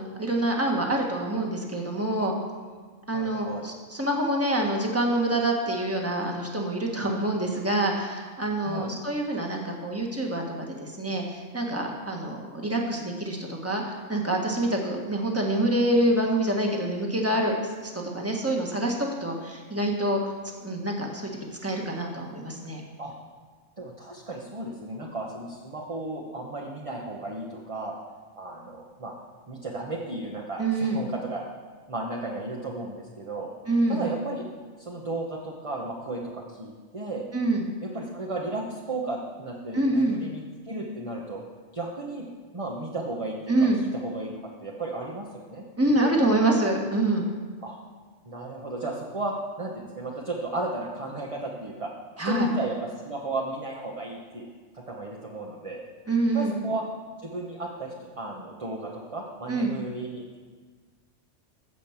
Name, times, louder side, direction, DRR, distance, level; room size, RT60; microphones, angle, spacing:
voice 1, 0.0-2.3 3.1-20.3 20.6-21.3 21.6-22.8 30.6-31.0 33.7-34.1 37.3-37.6 39.7-40.2 43.5-43.8 45.8-47.3 52.2-52.5 56.1-56.6 59.5-59.8, right 1 dB, 10° right, 0 dB, 1.6 m, -26 dB
voice 2, 3.1-3.7 8.6-8.9 23.0-23.1 23.8-27.9 28.4-29.1 29.5-31.4 31.9-33.5 33.9-34.5 34.8-37.2 37.8-41.4 41.7-42.3 42.5-44.3 44.6-45.7 47.6-47.8 48.3-51.9 52.2-52.7 53.0-54.5 54.7-55.8 56.3-56.8 57.2-60.3, right 2 dB, 30° right, -2 dB, 1.1 m, -34 dB
15.0 x 5.2 x 7.3 m, 1.5 s
omnidirectional pair, 1.3 m